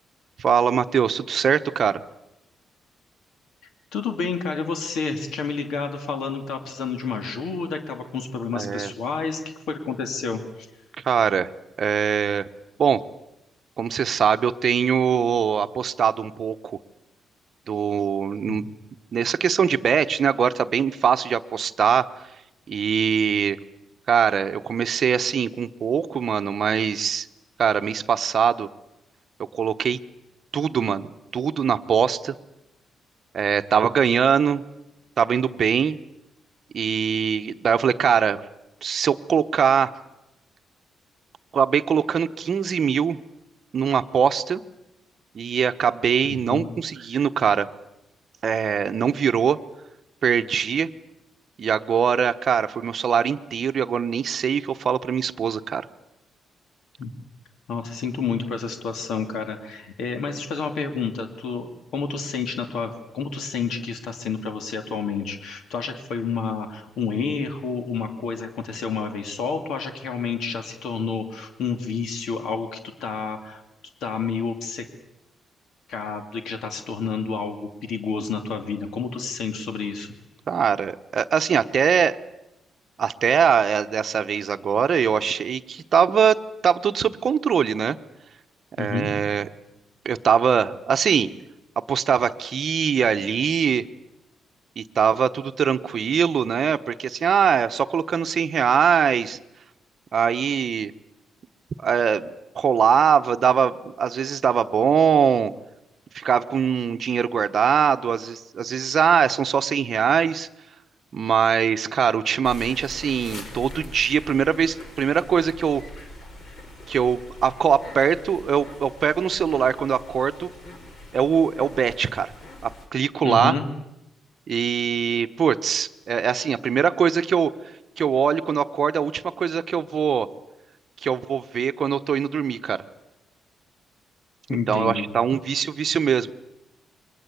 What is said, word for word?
Fala, Matheus, tudo certo, cara? Tudo bem, cara. E você? Você tinha me ligado falando que estava precisando de uma ajuda, que estava com uns problemas É, pessoais. O que que foi que aconteceu? cara, é, bom, como você sabe, eu tenho apostado um pouco do, num- nessa questão de bet, né? Agora tá bem fácil de apostar e, cara, eu comecei assim com um pouco, mano, mas, cara, mês passado eu coloquei tudo, mano, tudo na aposta. É, tava ganhando, tava indo bem e daí eu falei, cara, se eu colocar acabei colocando quinze mil numa aposta e acabei não conseguindo, cara. É, não virou, perdi. E agora, cara, foi meu salário inteiro e agora nem sei o que eu falo pra minha esposa, cara. Nossa, sinto muito por essa situação, cara. É, mas deixa eu fazer uma pergunta. Tu, como tu sente na tua, como tu sente que isso está sendo para você atualmente? Tu acha que foi uma, um erro, uma coisa que aconteceu uma vez só, ou tu acha que realmente já se tornou um vício, algo que tu tá, tu tá meio obcecado e que já está se tornando algo perigoso na tua vida? Como tu se sente sobre isso? Cara, é- assim, até até a- é, dessa vez agora eu achei que tava tava tudo sob controle, né? Uhum. Eu tava, assim, apostava aqui, e ali. E tava tudo tranquilo, né? Porque assim, ah, é só colocando cem reais, aí é, rolava, dava, às vezes dava bom, ficava com um dinheiro guardado, às vezes, às vezes, ah, são só cem reais, mas, cara, ultimamente, assim, todo dia, primeira vez, primeira coisa que eu, que eu, a- que eu aperto, eu, eu pego no celular quando eu acordo, é o, é o Bet, cara. A- Clico lá. Uhum. E, putz, é, é assim, a primeira coisa que eu, que eu olho quando eu acordo é a última coisa que eu vou que eu vou ver quando eu tô indo dormir, cara. Então eu acho Entendo. que tá um vício, vício mesmo.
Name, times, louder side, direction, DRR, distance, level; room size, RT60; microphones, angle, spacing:
voice 1, 0.4-2.0 8.5-8.9 11.0-11.5 11.8-12.5 12.8-13.0 13.8-16.8 17.7-18.7 19.1-22.1 22.7-23.6 24.1-27.3 27.6-28.7 29.5-30.0 30.5-32.4 33.3-34.6 35.2-36.0 36.7-38.4 38.8-39.9 41.5-43.2 43.7-44.6 45.3-47.7 48.4-49.6 50.2-50.9 51.6-55.9 80.5-82.2 83.0-86.4 86.6-88.0 88.8-89.5 90.0-91.3 91.9-93.8 94.8-99.4 100.1-100.9 101.8-105.5 106.1-110.5 111.1-115.8 116.9-120.5 121.1-122.3 122.6-123.5 124.5-127.5 128.0-130.3 131.0-132.8 134.7-136.3, right 7 dB, 45° right, 9 dB, 1.1 m, -22 dB
voice 2, 3.9-10.7 18.5-18.6 46.5-46.7 57.0-57.1 57.7-73.6 74.0-74.9 75.9-80.1 88.8-89.1 123.2-123.6 134.5-135.1, left 5 dB, 75° left, 6 dB, 2.8 m, -29 dB
sound 1, 112.4-122.9, left 1 dB, 45° left, 5.0 m, -43 dB
28.5 x 23.5 x 8.4 m, 0.93 s
cardioid pair, 150°, 0 cm